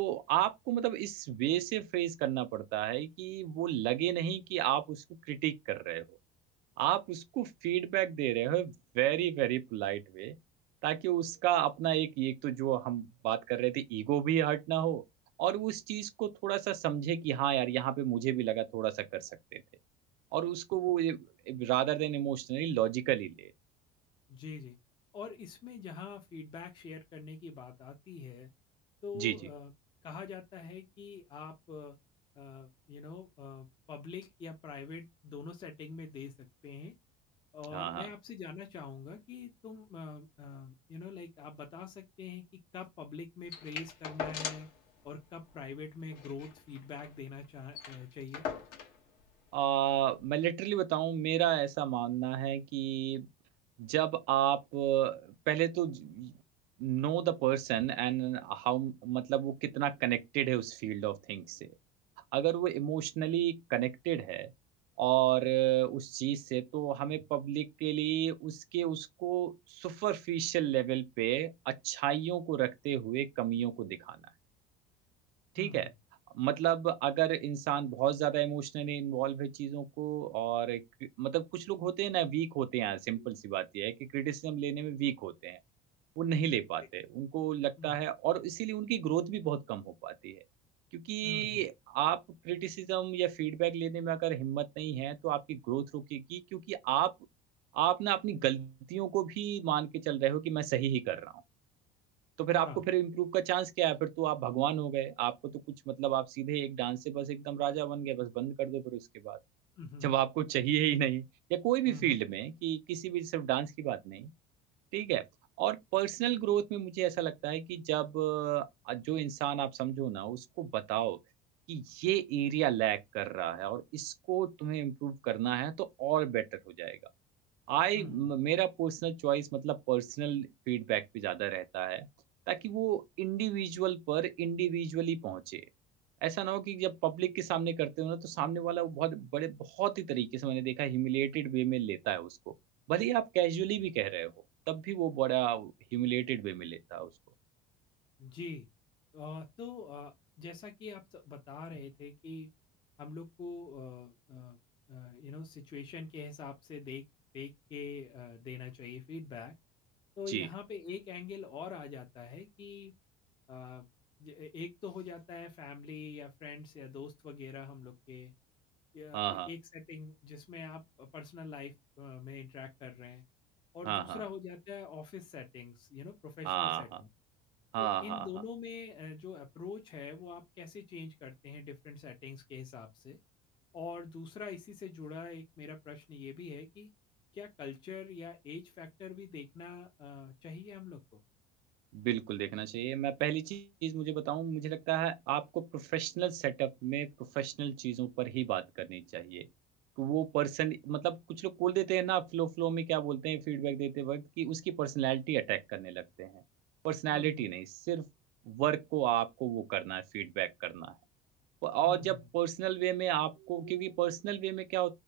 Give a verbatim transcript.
तो आपको मतलब इस वे से फेस करना पड़ता है कि वो लगे नहीं कि आप उसको क्रिटिक कर रहे हो। आप उसको फीडबैक दे रहे हो वेरी, वेरी पोलाइट वे, ताकि उसका अपना एक एक तो जो हम बात कर रहे थे ईगो भी हर्ट ना हो और वो उस चीज़ को थोड़ा-सा समझे कि हाँ यार, यहाँ पे मुझे भी लगा थोड़ा-सा कर सकते थे। और उसको वो ए रादर देन इमोशनली लॉजिकली ले। जी, जी। और इसमें जहाँ फीडबैक शेयर करने की बात आती है, तो जी, जी। अ, कहा जाता है कि आप अ, यू नो अ, पब्लिक या प्राइवेट दोनों सेटिंग में दे सकते हैं। और हाँ, मैं हाँ। आपसे जानना चाहूँगा कि तुम अ अ, यू नो लाइक आप बता सकते हैं कि कब पब्लिक में प्रेज़ करना है और कब प्राइवेट में ग्रोथ फीडबैक देना चाह अ, चाहिए? अ, मैं लिटरली बताऊँ, मेरा ऐसा मानना है कि जब आप अ, पहले तो ज know the person and how मतलब वो कितना कनेक्टेड है उस फील्ड ऑफ थिंग्स से। अगर वो इमोशनली कनेक्टेड है और अ, उस चीज़ से, तो हमें पब्लिक के लिए उसके उसको सुपरफिशियल लेवल पे अच्छाइयों को रखते हुए कमियों को दिखाना है। हुँ, ठीक है? हुँ। मतलब अगर इंसान बहुत ज़्यादा इमोशनली इन्वॉल्व है चीज़ों को और क मतलब कुछ लोग होते हैं ना, वीक होते हैं, सिंपल सी बात ये है कि क्रिटिसिज़्म लेने में वीक होते हैं। वो नहीं ले जी। पाते। उनको लगता हुँ, है और इसीलिए उनकी ग्रोथ भी बहुत कम हो पाती है। हुँ, हुँ। क्योंकि आप क्रिटिसिज़्म या फीडबैक लेने में अगर हिम्मत नहीं है, तो आपकी ग्रोथ रुकेगी, क्योंकि आप आप ना अपनी गलतियों को भी मान के चल रहे हो कि मैं सही ही कर रहा हूँ। तो फिर आपको हाँ। फिर इम्प्रूव का चांस क्या है? फिर तो आप भगवान हो गए। आपको तो कुछ मतलब आप सीधे एक डांस से बस एकदम राजा बन गए, बस बंद कर दो फिर उसके बाद। हुँ, हुँ। जब आपको चाहिए ही नहीं, या कोई भी हुँ, हुँ। फ़ील्ड में, कि किसी भी, सिर्फ़ डांस की बात नहीं, ठीक है? और पर्सनल ग्रोथ में मुझे ऐसा लगता है कि जब अ, जो इंसान आप समझो ना, उसको बताओ कि ये एरिया लैग कर रहा है और इसको तुम्हें इम्प्रूव करना है, तो और बेटर हो जाएगा। आई हुँ, हुँ। म मेरा पर्सनल चॉइस मतलब पर्सनल फीडबैक पे ज़्यादा रहता है, ताकि वो इंडिविजुअल पर इंडिविजुअली पहुँचे। ऐसा ना हो कि जब पब्लिक के सामने करते हो ना, तो सामने वाला वो बहुत बड़े बहुत ही तरीके से, मैंने देखा है, ह्यूमिलिएटेड वे में लेता है उसको। भले ही आप कैजुअली भी कह रहे हो, तब भी वो बड़ा ह्यूमिलिएटेड वे में लेता है उसको। जी। अ, तो अ, जैसा कि आप स बता रहे थे कि हम लोग को अ अ अ, यू नो सिचुएशन के हिसाब से देख देख के अ, देना चाहिए फीडबैक। तो जी, यहाँ पे एक एंगल और आ जाता है कि अ, ज ए एक तो हो जाता है फैमिली या फ्रेंड्स या दोस्त वगैरह हम लोग के, या हाँ, ए हाँ। एक सेटिंग जिसमें आप पर्सनल लाइफ अ, में इंटरैक्ट कर रहे हैं, और हाँ, दूसरा हाँ। हो जाता है office settings, you know professional हाँ, हाँ। सेटिंग। तो हाँ, इन हाँ, हाँ। दोनों में अ, जो अप्रोच है वो आप कैसे चेंज करते हैं डिफरेंट सेटिंग्स के हिसाब से? और दूसरा इसी से जुड़ा एक मेरा प्रश्न ये भी है कि क्या कल्चर या एज फैक्टर भी देखना अ, चाहिए हम लोग को? बिल्कुल देखना चाहिए। मैं पहली चीज़ मुझे बताऊँ, मुझे लगता है आपको प्रोफ़ेशनल सेटअप में प्रोफ़ेशनल चीज़ों पर ही बात करनी चाहिए। तो वो पर्सन मतलब कुछ लोग बोल देते हैं ना, फ़्लो फ़्लो में क्या बोलते हैं फीडबैक देते वक़्त, कि उसकी पर्सनैलिटी अटैक करने लगते हैं। हुँ, पर्सनैलिटी हुँ। नहीं, सिर्फ़ वर्क को आपको वो करना है, फीडबैक करना है। प और हुँ, जब हुँ। पर्सनल वे में आपको, क्योंकि पर्सनल वे में क्या होता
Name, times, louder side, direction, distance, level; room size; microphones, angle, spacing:
voice 1, 0.0-6.0 6.8-10.4 10.8-15.0 15.4-19.6 20.3-23.5 29.1-29.4 37.7-38.1 49.5-53.3 53.8-56.3 56.8-61.7 62.3-64.5 65.0-74.2 75.6-75.9 76.3-85.6 86.2-90.4 90.9-97.1 97.7-101.3 102.4-109.4 110.0-114.3 114.9-115.3 115.6-121.2 121.7-127.0 127.7-132.1 132.5-135.6 136.2-142.5 142.9-144.3 144.7-147.1 160.3-160.5 169.1-169.5 173.9-174.2 176.5-176.8 177.7-178.2 191.9-199.5 200.0-206.3 206.8-208.1 208.5-210.9 211.6-214.9, right 13 dB, 75° right, 0.5 m, -32 dB
voice 2, 24.3-24.8 25.1-28.5 29.0-29.7 30.0-32.0 32.4-36.9 37.5-44.7 45.0-48.5 75.6-75.9 87.8-88.0 91.2-91.6 102.6-102.8 109.8-110.2 111.9-112.1 127.9-128.3 148.2-148.7 149.1-152.5 153.0-154.6 154.9-157.0 157.3-159.5 160.2-162.9 163.5-163.9 164.2-168.3 168.9-173.2 173.7-176.9 177.8-183.2 183.7-186.9 187.3-191.2 207.1-207.5 211.8-212.2, left 5 dB, 30° left, 0.6 m, -45 dB
sound 1, 43.5-44.8 45.1-45.2 45.5-45.7 46.1-47.2 47.4-47.5 47.7-49.0 49.9-50.0, left 7 dB, 70° left, 1.1 m, -41 dB
3.5 x 2.2 x 2.7 m
cardioid pair, 150°, 16 cm